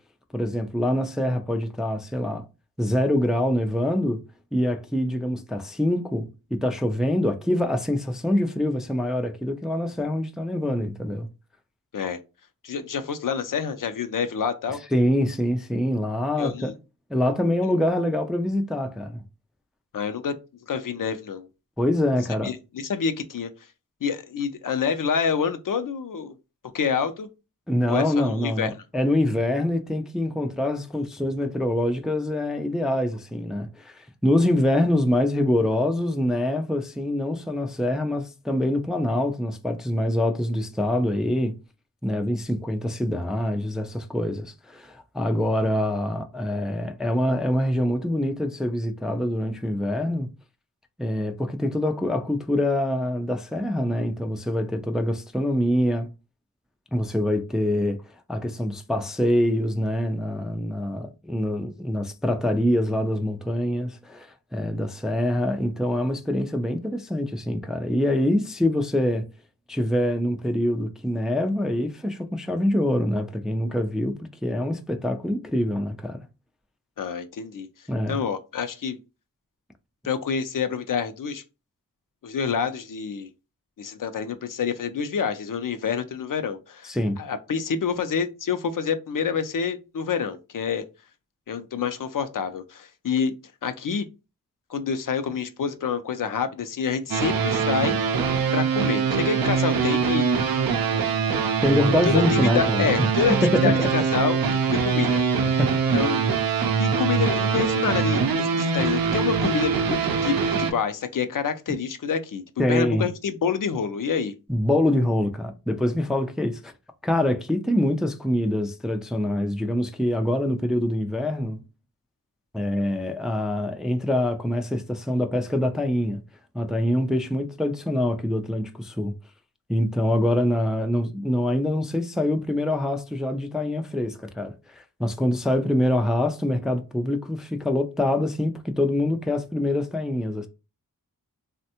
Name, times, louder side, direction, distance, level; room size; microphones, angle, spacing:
voice 1, 0.3-2.4 2.8-4.2 4.5-11.3 14.9-16.7 17.1-19.2 21.8-22.5 27.7-41.6 42.0-50.3 51.0-56.1 56.9-58.0 58.3-69.3 69.7-76.2 77.9-78.2 86.8-87.2 101.6-103.1 103.4-103.7 105.6-105.7 112.6-113.1 114.5-116.7 117.0-121.6 122.5-126.2 126.5-129.2 129.7-140.5, left 1 dB, ahead, 0.3 m, -25 dB
voice 2, 12.6-14.8 16.4-16.7 19.9-20.4 20.7-21.5 22.4-23.5 24.0-26.3 26.7-27.3 27.9-28.7 77.0-77.7 78.1-79.0 80.0-81.4 82.2-83.3 83.8-86.9 87.2-90.8 91.5-93.3 93.6-94.1 94.7-98.0 98.5-100.6 102.1-103.4 103.6-105.2 105.9-106.2 106.8-114.3, left 6 dB, 65° left, 0.5 m, -27 dB
sound 1, 97.1-110.7, right 5 dB, 75° right, 0.5 m, -23 dB
3.4 x 2.1 x 2.8 m
wide cardioid pair, 90°, 35 cm